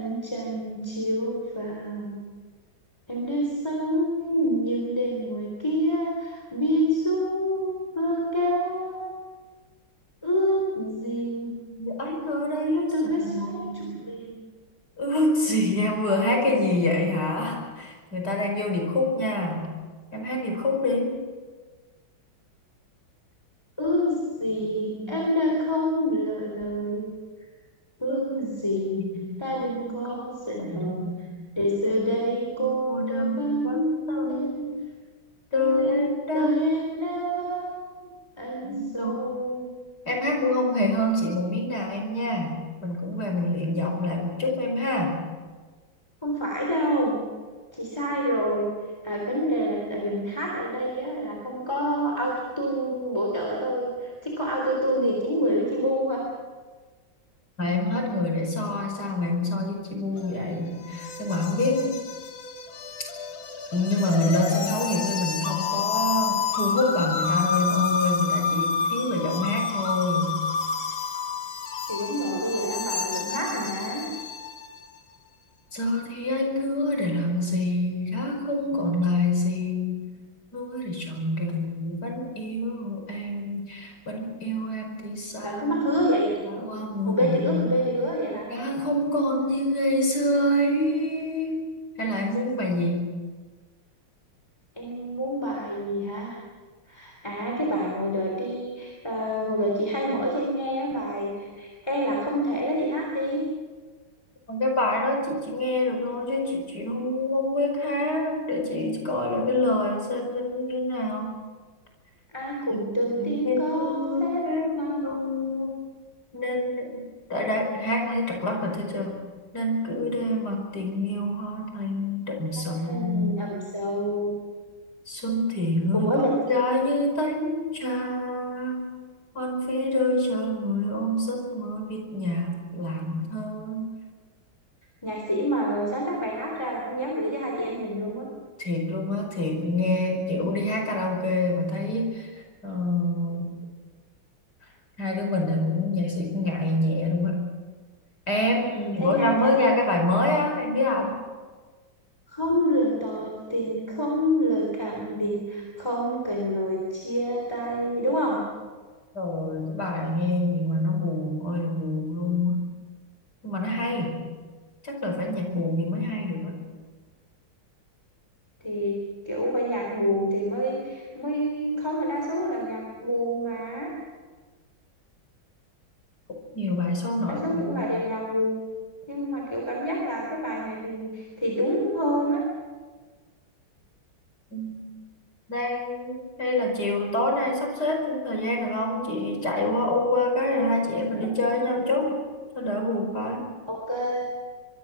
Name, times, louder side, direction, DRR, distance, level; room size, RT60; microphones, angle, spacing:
voice 1, 0.0-2.2 3.1-9.2 10.2-11.5 12.7-14.4 23.8-24.1 24.4-27.0 28.0-29.0 29.4-31.1 31.6-34.7 35.6-36.1 36.3-37.8 38.4-39.7 46.2-47.2 47.7-48.7 49.0-56.2 71.9-74.1 85.4-86.3 87.1-88.5 94.8-96.4 96.9-103.4 112.3-115.0 122.9-124.4 126.0-126.3 135.0-138.3 148.6-149.6 152.3-158.4 168.6-169.0 169.3-173.9 177.3-178.6 179.1-182.4 193.7-194.3, equal, 10° left, -2 dB, 3.6 m, -27 dB
voice 2, 11.8-14.0 15.0-19.7 20.1-21.2 23.8-24.0 25.0-25.2 28.1-28.2 29.0-30.3 30.6-31.4 32.6-34.7 35.5-36.6 38.6-39.2 40.1-45.2 57.6-62.0 63.7-70.4 75.7-80.1 80.5-85.8 86.5-87.8 88.5-91.6 92.0-93.1 104.5-111.3 112.7-112.8 113.2-114.7 115.0-115.8 116.3-117.0 117.3-119.2 119.5-123.4 125.1-128.9 129.3-133.9 138.6-142.3 142.6-143.5 145.0-147.4 148.3-151.2 159.1-162.7 163.4-164.2 164.8-166.6 176.5-177.9 184.5-184.8 185.5-192.2 192.5-193.5, left 1 dB, 50° left, 2 dB, 5.8 m, -26 dB
sound 1, 60.2-74.8, left 5 dB, 75° left, 2.4 m, -29 dB
24.0 x 24.0 x 6.2 m, 1.4 s
omnidirectional pair, 2.2 m